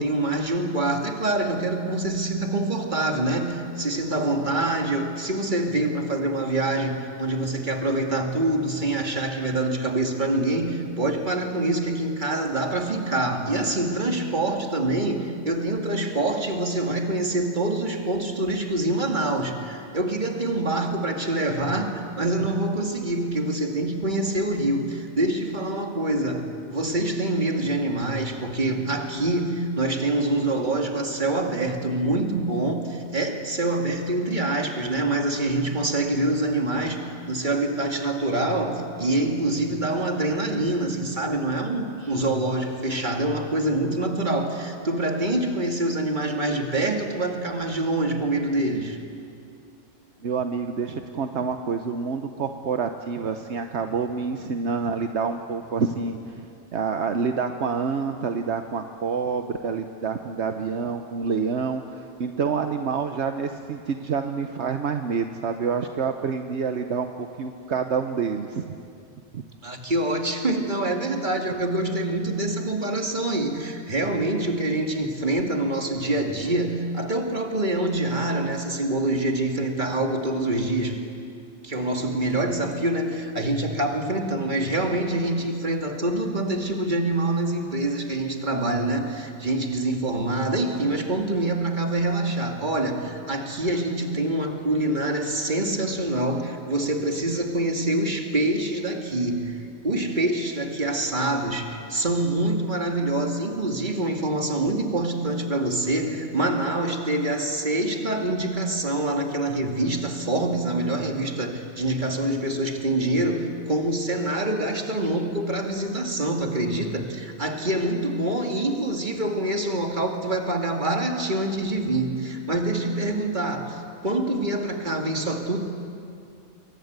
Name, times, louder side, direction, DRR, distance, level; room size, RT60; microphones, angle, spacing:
voice 1, 0.0-49.0 69.6-81.0 81.6-125.6, right 2 dB, 40° right, 3 dB, 2.5 m, -25 dB
voice 2, 50.2-56.4 56.7-68.8 69.3-69.4, right 5 dB, 75° right, 6 dB, 1.2 m, -27 dB
27.5 x 23.0 x 8.1 m, 2.5 s
omnidirectional pair, 1.2 m